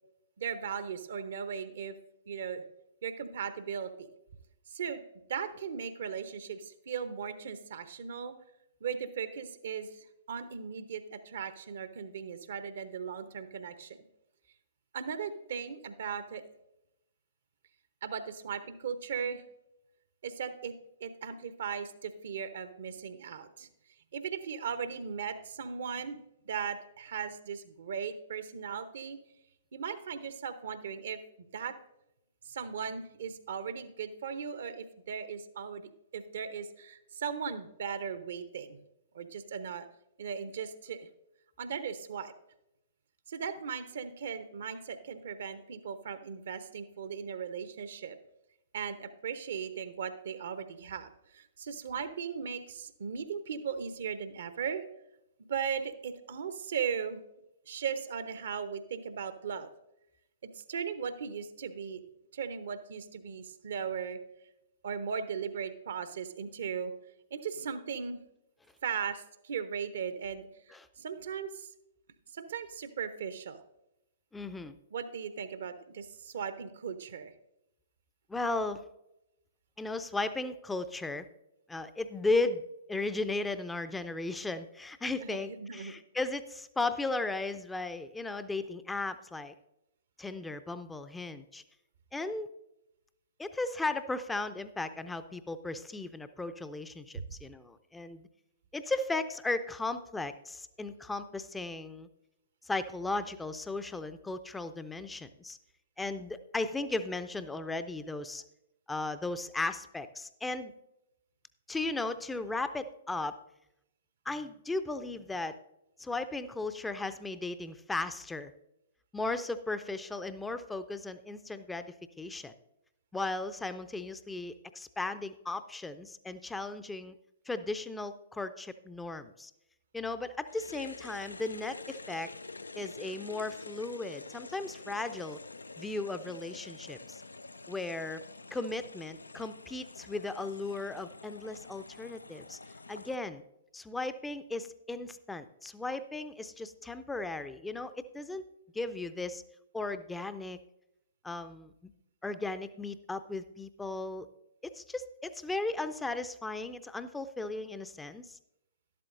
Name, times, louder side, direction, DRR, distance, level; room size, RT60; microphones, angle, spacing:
voice 1, 0.4-2.0 2.3-2.6 3.0-4.1 4.7-5.0 5.3-8.4 8.8-14.1 14.9-16.4 18.0-19.4 20.2-20.7 21.0-23.7 24.1-26.2 26.5-29.2 29.7-31.2 31.5-31.8 32.5-38.8 39.1-39.9 40.2-41.1 41.6-42.3 43.3-48.2 48.7-54.8 55.5-57.2 57.7-59.7 60.4-62.0 62.3-64.2 64.8-66.9 67.3-68.2 68.8-71.7 72.3-73.6 74.9-77.3 85.2-85.9 97.1-97.3, right 7 dB, 55° right, 12 dB, 0.8 m, -37 dB
voice 2, 74.3-74.8 78.3-78.8 79.8-81.3 81.7-82.6 82.9-89.5 90.2-91.6 92.1-92.5 93.4-98.2 98.7-102.1 102.7-105.6 106.0-108.4 108.9-110.7 111.7-113.3 114.3-115.6 116.0-118.5 119.1-122.5 123.1-127.1 127.5-129.5 129.9-132.3 132.8-135.4 135.8-137.2 137.7-138.2 138.5-142.6 142.9-143.4 143.7-148.4 148.7-149.4 149.7-150.6 151.2-151.9 152.2-154.3 154.6-158.4, left 2 dB, 5° left, 11 dB, 0.5 m, -36 dB
sound 1, 130.5-143.2, left 3 dB, 75° left, 0.4 m, -47 dB
12.0 x 11.5 x 2.5 m, 0.86 s
figure-of-eight pair, 115°, 0 cm